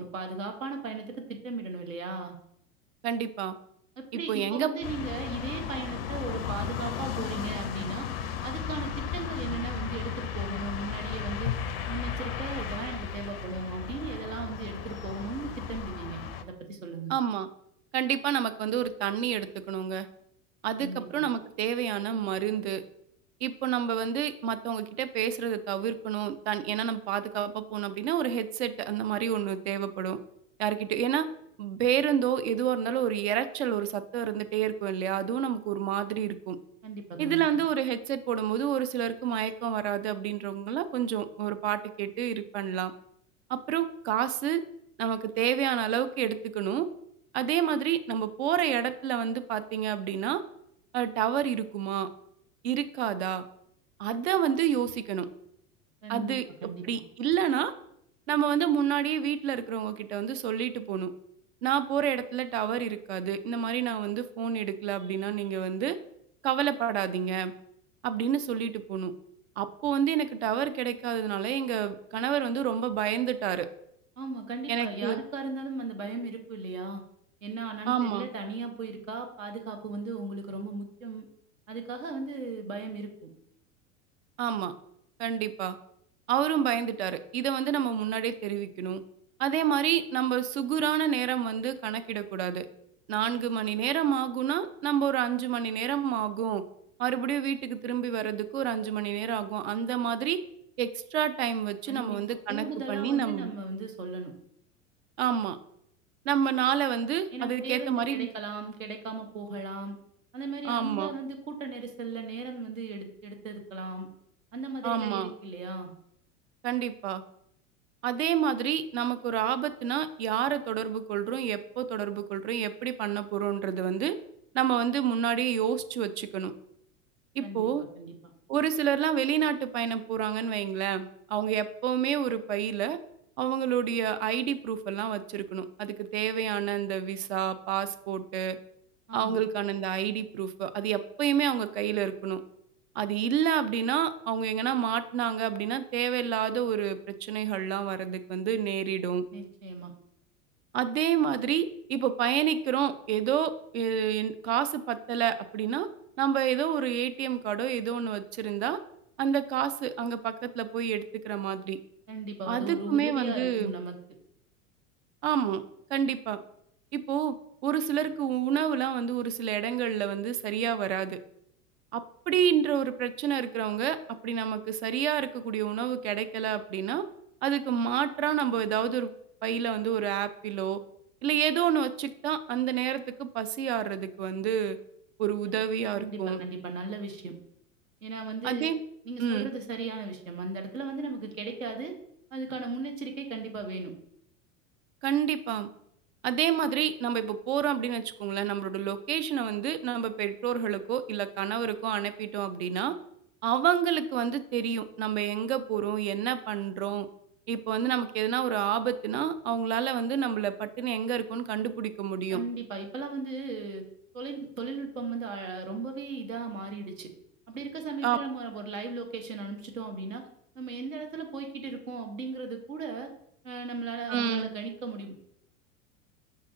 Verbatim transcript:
ஒரு பாதுகாப்பான பயணத்துக்கு திட்டமிடணும் இல்லையா? கண்டிப்பா. எப்படி இப்போ இப்போ எங்க வந்து நீங்க இதே பயணத்த ஒரு பாதுகாப்பா போறீங்க அப்டின்னா, அதுக்கான திட்டங்கள் என்னென்ன வந்து எடுத்துட்டு போகணும்? முன்னாடியே வந்து முன்னெச்சரிக்கையா இதெல்லாம் எனக்கு தேவைப்படும் அப்டின்னு எதெல்லாம் வந்து எடுத்துட்டு போகணும்னு திட்டமிடுவீங்க? அத பத்தி சொல்லுங்க. ஆமா. கண்டிப்பா நமக்கு வந்து ஒரு தண்ணி எடுத்துக்கணுங்க. அதுக்கப்புறம் கண்டிப்பா. நமக்கு தேவையான மருந்து. இப்போ நம்ப வந்து மத்தவங்க கிட்ட பேசுறத தவிர்க்கணும். தன் ஏன்னா நம்ம பாதுகாப்பா போணும் அப்டின்னா, ஒரு ஹெட்செட் அந்த மாரி ஒண்ணு தேவைப்படும். யார்கிட்ட ஏன்னா பேருந்தோ எதுவா இருந்தாலும் ஒரு இரைச்சல், ஒரு சத்தம் இருந்துட்டே இருக்கும் இல்லையா? அதுவும் நமக்கு ஒரு மாதிரி இருக்கும். கண்டிப்பா, இதுல கண்டிப்பா. வந்து ஒரு ஹெட்செட் போடும்போது ஒரு சிலருக்கு மயக்கம் வராது அப்டின்றவங்கலாம் கொஞ்சம் ஒரு பாட்டு கேட்டு இது பண்ணலாம். அப்புறம் காசு நமக்கு தேவையான அளவுக்கு எடுத்துக்கணும். அதே மாதிரி நம்ம போற இடத்துல வந்து பார்த்தீங்க அப்டின்னா, அ டவர் இருக்குமா? இருக்காதா? அத வந்து யோசிக்கணும். அது கண்டிப்பா, அப்டி கண்டிப்பா. இல்லன்னா, நம்ம வந்து முன்னாடியே வீட்ல இருக்கிறவங்க கிட்ட வந்து சொல்லிட்டு போணும். நான் போற இடத்துல டவர் இருக்காது. இந்த மாரி நான் வந்து ஃபோன் எடுக்கல அப்டின்னா, நீங்க வந்து கவலைப்படாதீங்க. அப்படின்னு சொல்லிட்டு போணும். அப்போ வந்து எனக்கு டவர் கிடைக்காததுனால, எங்க கணவர் வந்து ரொம்ப பயந்துட்டாரு. ஆமா, கண்டிப்பா. எனக்கு யாருக்கா இருந்தாலும் அந்த பயம் இருக்கும் இல்லையா? என்ன ஆனான்னு ஆமா, தெரியல. தனியா போயிருக்கா. பாதுகாப்பு வந்து உங்களுக்கு ரொம்ப முக்கியம். அதுக்காக வந்து பயம் இருக்கும். ஆமா. கண்டிப்பா. அவரும் பயந்துட்டாரு. இத வந்து நம்ம முன்னாடியே தெரிவிக்கணும். அதே மாரி நம்ப சுகுரான நேரம் வந்து கணக்கிடக்கூடாது. நான்கு மணி நேரம் ஆகும்னா, நம்ப ஒரு ஐந்து மணி நேரம் ஆகும். மறுபடியும் வீட்டுக்கு திரும்பி வரதுக்கு ஒரு ஐந்து மணி நேரம் ஆகும். அந்த மாதிரி எக்ஸ்ட்ரா டைம் வச்சு நம்ம கண்டிப்பா. வந்து கணக்கு கூடுதலா பண்ணி வந்து நம் நம்ம வந்து சொல்லணும். ஆமா. நம்ம நாள வந்து ஏன்னா அதுக்கேத்த பேருந்து மாரி கிடைக்கலாம், கிடைக்காம போகலாம். அந்த மாரி அந்த ஆமா, வந்து கூட்ட நெரிசல்ல நேரம் வந்து எடுத் எடுத்தெடுக்கலாம். அந்த மாதிரிலாம் ஆமா. இருக்கு இல்லையா? கண்டிப்பா. அதே மாதிரி நமக்கு ஒரு ஆபத்துனா, யார தொடர்பு கொள்றோம்? எப்போ தொடர்பு கொள்றோம்? எப்படி பண்ண போறோம்ன்றது வந்து, நம்ம வந்து முன்னாடியே யோசிச்சு வச்சுக்கணும். இப்போ கண்டிப்பா, கண்டிப்பா. ஒரு சிலர்லாம் வெளிநாட்டு பயணம் போறாங்கன்னு வைங்களேன், அவங்க எப்பவுமே ஒரு பையில அவங்களுடைய ஐடி ப்ரூஃப் எல்லாம் வச்சிருக்கணும். அதுக்கு தேவையான இந்த விசா, பாஸ்போர்ட்டு, ஆமா. அவங்களுக்கான இந்த ஐடி ப்ரூஃப் அது எப்பயுமே அவங்க கையில இருக்கணும். அது இல்ல அப்டின்னா, அவங்க எங்கனா மாட்னாங்க அப்டின்னா, தேவையில்லாத ஒரு பிரச்சனைகள்லாம் வரதுக்கு வந்து நேரிடும். நிச்சயமா. அதே மாதிரி இப்போ பயணிக்கிறோம், ஏதோ எ காசு பத்தல அப்டின்னா, நம்ப ஏதோ ஒரு ஏடிஎம் கார்டோ ஏதோ ஒண்ணு வச்சிருந்தா, அந்த காசு அங்க பக்கத்துல போய் எடுத்துக்கிற மாதிரி. கண்டிப்பா. அது ஒரு அதுக்குமே உதவியா வந்து இருக்கும் நமக்கு. ஆமா, கண்டிப்பா. இப்போ ஒரு சிலருக்கு உணவுலாம் வந்து ஒரு சில இடங்கள்ல வந்து சரியா வராது. அப்படின்ற ஒரு பிரச்சனை இருக்கிறவங்க, அப்படி நமக்கு சரியா இருக்கக்கூடிய உணவு கிடைக்கல அப்படின்னா, அதுக்கு மாற்றா நம்ப ஏதாவது ஒரு பையில வந்து ஒரு ஆப்பிளோ, இல்ல ஏதோ ஒண்ணு வச்சுக்கிட்டா, அந்த நேரத்துக்கு பசி ஆறுறதுக்கு வந்து ஒரு உதவியா கண்டிப்பா, இருக்கும். கண்டிப்பா. நல்ல விஷயம். ஏன்னா வந்து, அதே நீங்க ம். சொல்றது சரியான விஷயம். அந்த இடத்துல வந்து நமக்கு கிடைக்காது. அதுக்கான முன்னெச்சரிக்கை கண்டிப்பா வேணும். கண்டிப்பா. அதே மாதிரி நம்ம இப்போ போறோம் அப்படின்னு வச்சுக்கோங்களேன், நம்மளோட லொகேஷன வந்து நம்ம பெற்றோர்களுக்கோ, இல்ல கணவருக்கோ அனுப்பிட்டோம் அப்படின்னா, அவங்களுக்கு வந்து தெரியும். நம்ம எங்க போறோம்? என்ன பண்றோம்? இப்போ வந்து நமக்கு எதனா ஒரு ஆபத்துனா, அவங்களால வந்து நம்மள பட்டுன்னு எங்க இருக்கோம்னு கண்டுபிடிக்க முடியும். கண்டிப்பா. இப்பலாம் வந்து தொழில் தொழில்நுட்பம் வந்து அ ரொம்பவே இதா மாறிடுச்சு. அப்படி இருக்க சமயத்துல ஆ நம்ம ஒரு லைவ் லொகேஷன் அனுப்பிச்சுட்டோம் அப்படின்னா, நம்ம எந்த இடத்துல போய்க்கிட்டு இருக்கோம் அப்படிங்கிறது கூட அ நம்மளால அவங்களால ம். கணிக்க முடியும்.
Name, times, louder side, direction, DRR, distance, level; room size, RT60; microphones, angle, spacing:
voice 1, 0.0-2.4 4.0-8.1 8.4-11.5 11.9-17.1 20.8-21.2 36.8-37.4 56.0-57.0 74.2-77.0 77.4-81.3 81.7-83.3 101.9-102.2 102.5-104.3 107.3-110.0 110.3-114.1 114.5-115.9 127.4-127.7 128.0-128.3 139.1-139.4 149.3-149.9 162.1-164.0 185.9-187.4 188.0-188.7 189.1-192.0 192.3-193.9 212.3-213.9 214.1-217.1 217.5-220.3 220.5-223.1 223.4-225.1, right 4 dB, 70° right, 5 dB, 0.8 m, -37 dB
voice 2, 3.0-3.6 4.1-4.7 17.1-17.5 17.9-20.1 20.6-22.8 23.4-30.2 30.6-31.3 31.6-36.6 37.2-42.9 43.5-44.6 45.0-46.9 47.3-50.4 50.9-52.1 52.6-53.4 54.0-55.3 56.1-57.7 58.3-61.1 61.6-66.0 66.4-67.5 68.0-69.1 69.6-73.7 74.7-75.2 77.9-78.3 84.4-84.7 85.2-85.8 86.3-89.0 89.4-92.7 93.1-96.6 97.0-100.4 100.8-103.5 105.2-105.6 106.3-108.3 110.6-111.1 114.8-115.3 116.6-117.2 118.0-124.2 124.5-126.5 127.4-127.8 128.5-133.0 133.4-138.6 139.1-142.4 143.0-149.2 150.7-155.9 156.2-158.8 159.2-161.8 162.5-163.7 165.2-165.6 165.9-166.4 166.9-167.3 167.6-171.2 171.9-177.0 177.4-179.1 179.4-180.8 181.2-184.8 185.2-186.4 188.4-188.8 189.2-189.5 195.0-195.7 196.2-202.9 203.4-207.1 207.5-212.4 218.0-218.2 224.1-224.5, right 9 dB, 55° right, 12 dB, 0.4 m, -29 dB
sound 1, 4.8-16.4, left 8 dB, 50° left, 0.4 m, -35 dB
5.6 x 3.7 x 2.5 m, 0.74 s
figure-of-eight pair, 80°, 40 cm